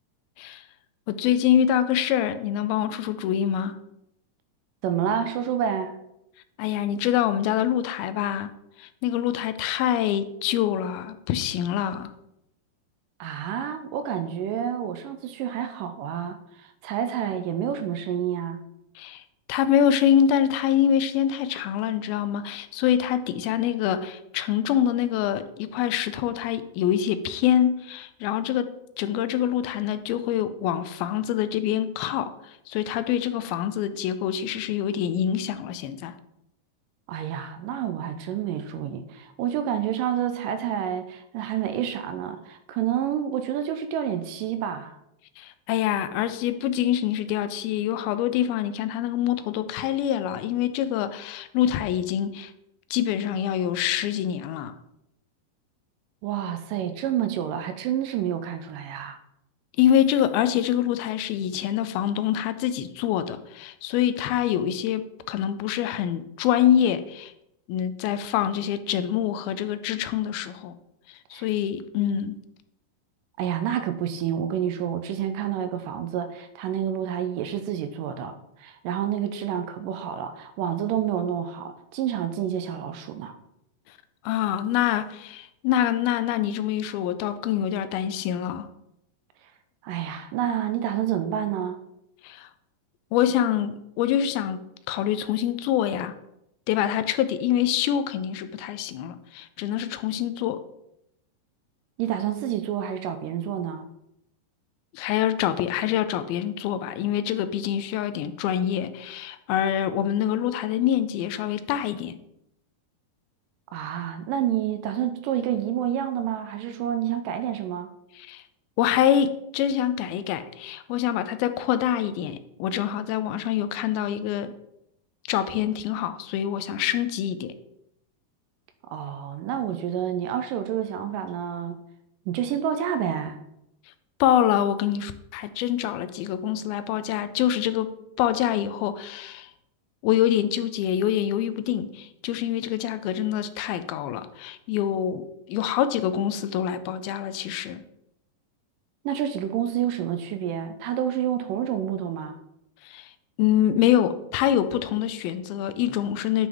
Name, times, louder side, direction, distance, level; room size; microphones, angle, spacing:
voice 1, 1.1-3.8 6.6-8.5 8.8-12.1 19.0-19.2 19.5-28.7 29.0-32.3 32.7-36.1 45.4-52.5 52.9-54.8 59.8-67.3 67.7-70.8 71.3-72.4 84.2-88.7 92.2-92.5 93.1-96.1 96.7-100.6 104.9-112.2 118.2-118.4 118.8-124.5 125.3-127.5 134.2-137.9 138.2-139.5 140.0-147.8 152.9-153.1 153.4-156.5, left 10 dB, 90° left, 2.5 m, -25 dB
voice 2, 4.8-6.0 13.2-18.6 37.1-45.0 56.2-59.2 71.3-71.5 73.4-83.4 89.8-91.8 102.0-103.8 113.7-117.9 128.8-131.8 132.3-133.4 149.1-152.4, right 9 dB, 80° right, 2.1 m, -29 dB
9.4 x 6.1 x 3.5 m
omnidirectional pair, 4.3 m